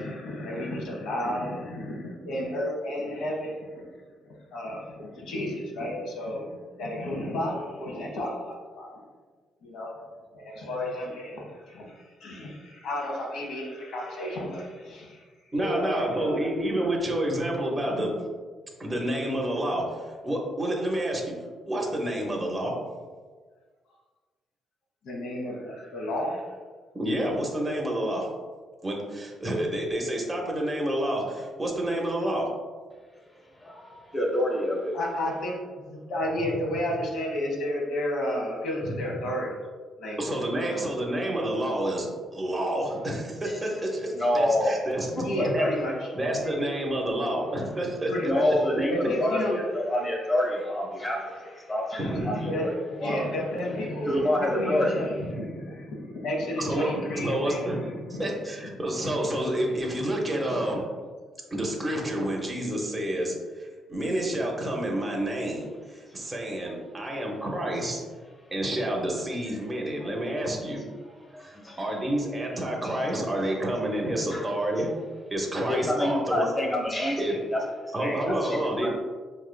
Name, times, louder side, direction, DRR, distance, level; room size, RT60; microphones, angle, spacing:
voice 1, 0.0-3.8 4.5-8.9 9.6-9.9 10.3-15.3 15.6-16.4 17.8-17.9 25.0-26.4 34.9-39.6 40.0-40.2 40.6-40.9 45.1-46.1 48.1-48.5 48.9-49.6 51.5-58.4 58.6-58.7 59.7-60.1 60.5-60.7, left 1 dB, 75° left, -1 dB, 1.0 m, -32 dB
voice 2, 15.5-18.1 18.8-21.3 21.7-22.7 26.9-28.3 28.8-32.5 40.2-42.1 42.3-45.3 45.5-45.6 46.1-48.1 48.5-48.6 52.0-52.4 55.2-55.3 56.6-57.8 58.2-60.8 61.5-68.0 68.5-70.8 71.4-74.9 75.3-76.5 77.2-77.4 77.9-78.9, right 1 dB, 20° right, -1 dB, 0.8 m, -29 dB
voice 3, 33.3-35.0 43.4-43.5 44.1-44.8 45.2-45.7 48.2-53.3 54.0-55.0 70.4-70.6 71.3-71.8 72.8-73.1 74.3-74.4 74.8-74.9 75.7-78.9, left 1 dB, 25° left, -2 dB, 1.0 m, -28 dB
4.6 x 3.2 x 2.2 m, 1.5 s
cardioid pair, 90°, 0 cm